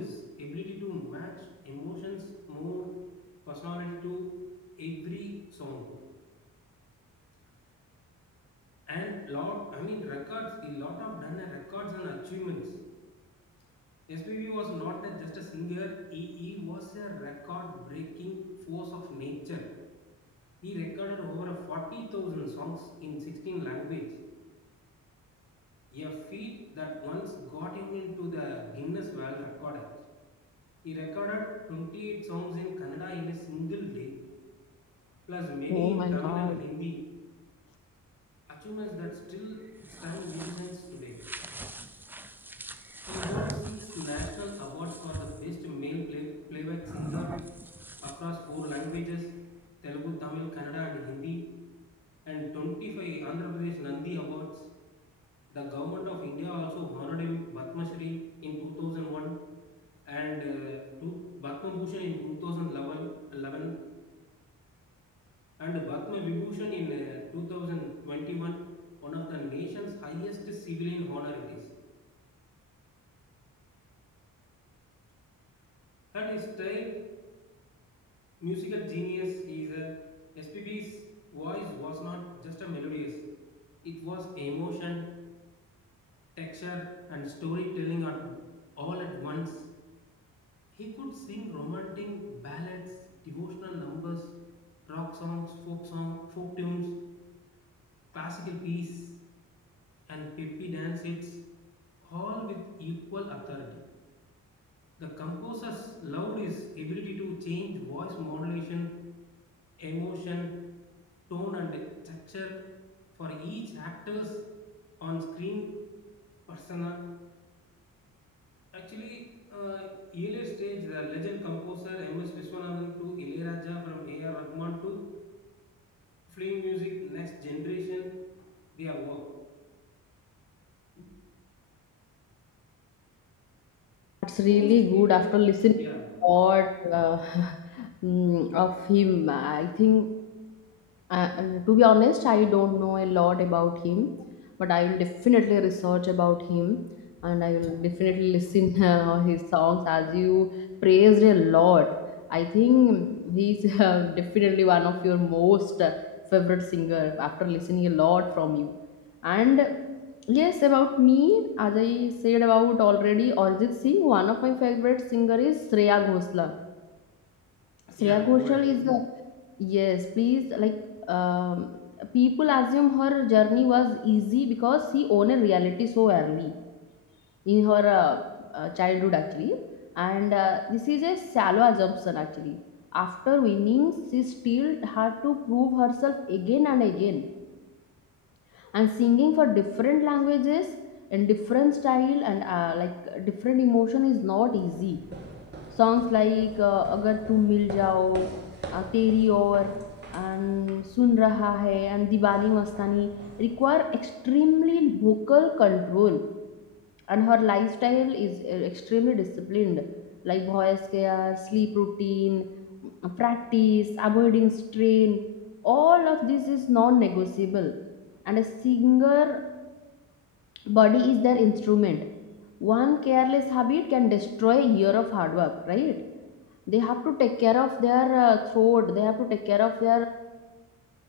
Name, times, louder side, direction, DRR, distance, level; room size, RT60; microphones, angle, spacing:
voice 1, 0.0-2.9 3.5-4.3 4.8-5.9 8.9-12.7 14.1-19.7 20.6-24.2 25.9-29.9 30.8-34.2 35.3-37.0 38.5-39.6 40.0-41.2 43.1-47.4 48.0-49.3 49.8-51.5 52.3-54.7 55.5-59.4 60.1-63.8 65.6-68.6 69.0-71.7 76.1-77.0 78.4-80.0 80.3-81.0 81.3-83.2 83.8-85.1 86.4-88.4 88.8-89.7 90.7-92.9 93.2-94.3 94.9-96.9 98.1-99.1 100.1-101.4 102.0-103.8 105.0-108.9 109.8-110.5 111.3-112.6 113.2-114.4 115.0-115.7 116.5-117.1 118.7-125.1 126.3-128.1 128.8-129.3 131.0-131.1 134.4-135.4 135.7-136.1 147.7-147.8 148.5-148.6 168.0-168.6, left 2 dB, 45° left, 1 dB, 2.3 m, -37 dB
voice 2, 35.7-36.6 134.2-135.7 136.2-140.1 141.1-144.1 144.6-146.8 147.2-152.0 152.3-156.0 156.3-158.7 159.2-159.7 160.3-166.5 167.9-169.0 169.6-170.8 171.1-171.7 172.0-176.5 177.5-178.2 178.5-179.6 180.0-182.6 182.9-187.3 188.5-190.7 191.1-195.0 195.7-198.3 198.7-199.7 200.1-203.1 203.4-206.2 207.1-209.8 210.2-212.5 213.0-215.2 215.6-217.7 218.3-219.4 220.7-222.0 222.6-226.0 226.7-230.1, left 11 dB, 80° left, 10 dB, 0.5 m, -23 dB
sound 1, 39.7-45.4 46.8-49.1, right 1 dB, 5° right, 0.4 m, -41 dB
sound 2, 194.5-204.1, right 2 dB, 30° right, 1.7 m, -43 dB
10.0 x 6.0 x 5.8 m, 1.3 s
cardioid pair, 90°, 34 cm